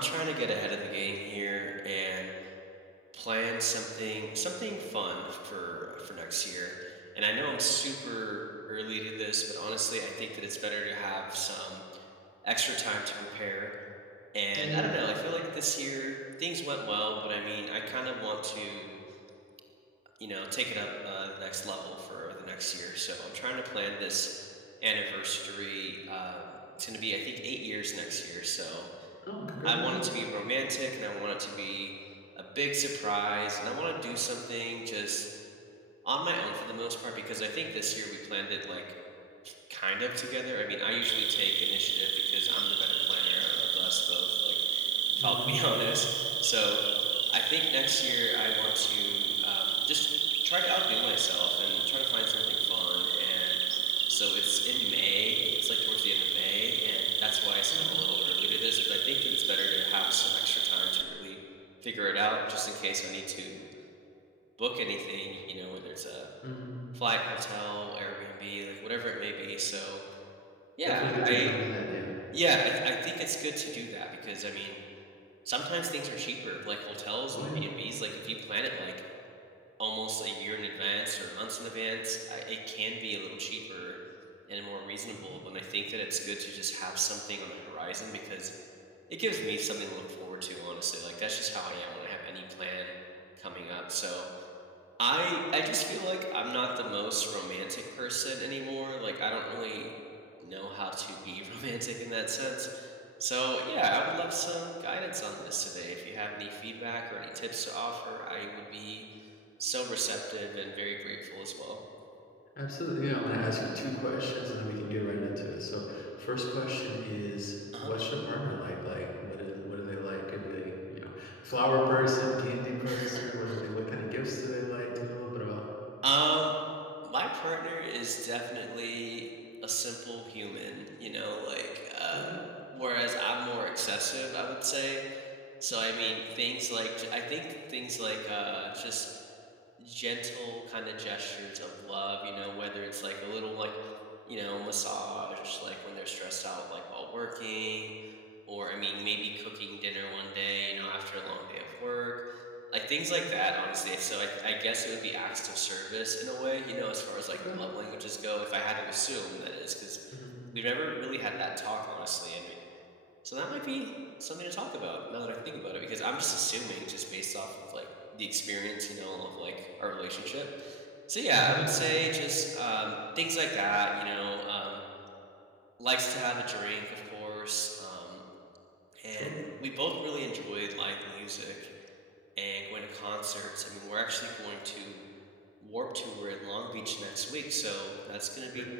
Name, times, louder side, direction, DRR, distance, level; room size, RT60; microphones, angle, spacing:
voice 1, 0.0-2.5 3.1-8.4 8.7-12.1 12.4-13.7 14.3-19.0 20.2-24.5 24.8-26.4 26.8-29.1 29.6-31.9 32.4-35.3 36.0-38.8 39.4-44.9 45.1-46.8 47.3-50.1 50.4-53.6 54.1-61.4 61.8-63.7 64.6-66.3 66.9-70.2 70.8-71.5 72.3-74.8 75.4-78.9 79.8-84.0 84.5-88.7 89.1-92.9 93.4-94.5 95.0-99.9 100.4-102.9 103.2-109.3 109.6-111.8 117.7-117.9 122.9-123.6 126.0-126.5 127.0-129.3 129.6-132.4 132.7-135.3 135.6-139.1 139.8-143.9 144.3-148.1 148.5-152.4 152.7-160.2 160.5-162.5 163.2-163.9 164.2-167.9 168.1-174.8 175.8-178.2 178.9-181.7 182.4-185.0 185.6-188.6, right 3 dB, 35° right, 2 dB, 2.6 m, -34 dB
voice 2, 14.5-14.9 29.2-29.9 45.2-45.7 57.9-58.0 66.4-66.7 70.8-72.1 77.3-77.6 112.6-125.7 132.1-132.3 157.4-157.6 160.1-160.3 171.3-171.8 179.1-179.3 188.5-188.7, left 1 dB, 55° left, 1 dB, 4.9 m, -34 dB
Cricket, 41.0-61.0, right 9 dB, 90° right, 1.3 m, -30 dB
25.5 x 19.5 x 7.2 m, 3.0 s
head